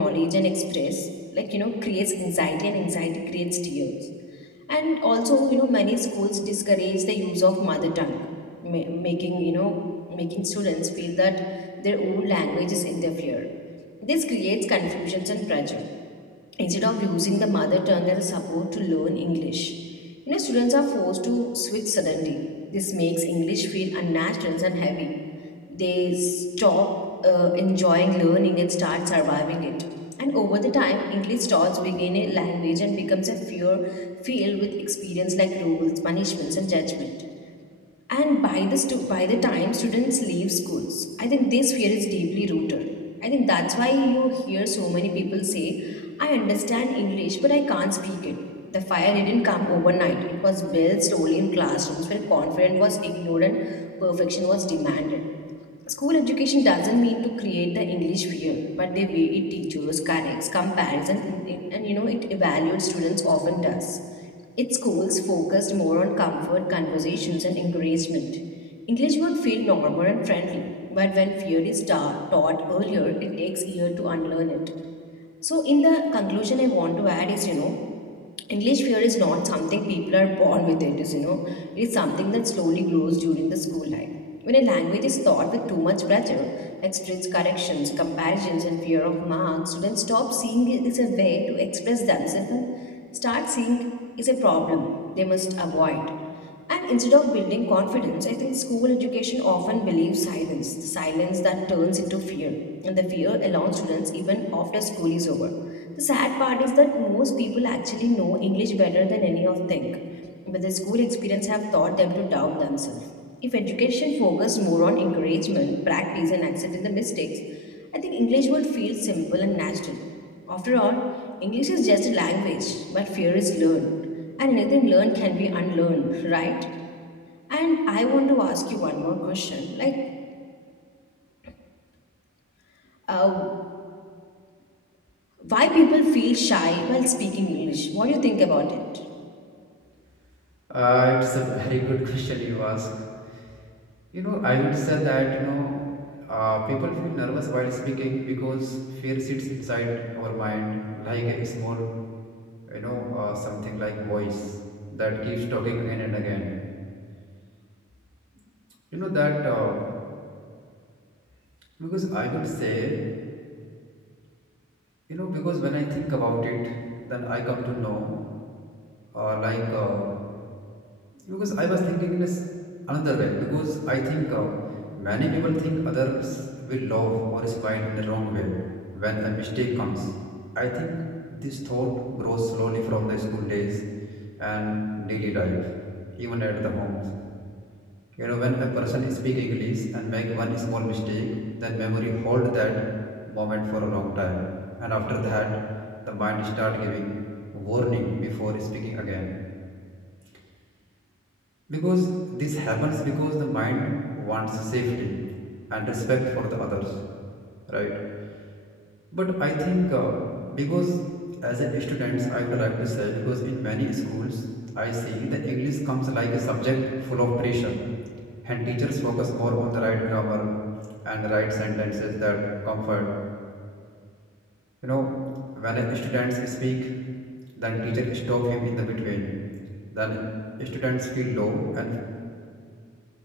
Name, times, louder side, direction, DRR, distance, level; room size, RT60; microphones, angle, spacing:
voice 1, 0.0-3.9 4.7-8.2 8.6-9.8 10.1-13.5 14.0-15.8 16.6-19.7 20.3-22.4 22.7-25.1 25.7-26.9 27.2-29.7 30.2-37.1 38.1-42.9 43.2-48.4 48.7-55.2 55.9-64.0 64.6-68.3 68.9-74.6 75.4-77.8 78.5-84.1 84.4-86.5 86.8-92.6 93.2-93.8 94.2-96.0 96.7-102.6 102.8-109.9 110.5-113.0 113.4-117.3 117.9-120.0 120.5-121.0 121.4-123.9 124.4-126.6 127.5-130.0 133.1-133.5 135.4-138.8, left 2 dB, 50° left, 3 dB, 2.4 m, -23 dB
voice 2, 140.7-142.9 144.1-145.7 146.3-151.9 152.7-154.4 154.9-156.6 158.9-159.8 161.8-163.0 165.1-166.8 167.0-168.2 169.1-170.1 171.1-172.4 172.9-174.5 175.0-178.6 178.9-180.1 180.5-181.0 181.3-183.8 184.4-185.6 186.2-187.0 188.2-191.3 191.5-192.8 193.3-194.5 194.8-195.6 196.0-197.1 197.5-199.3 201.7-205.2 205.7-206.9 207.7-207.9 209.1-210.2 210.5-211.0 211.4-214.4 214.7-217.8 218.4-220.5 221.0-222.4 222.6-223.1 224.8-225.1 225.6-226.9 227.6-229.4 229.9-230.2 230.6-232.0, equal, 90° right, 0 dB, 6.5 m, -26 dB
28.0 x 20.0 x 6.0 m, 2.1 s
head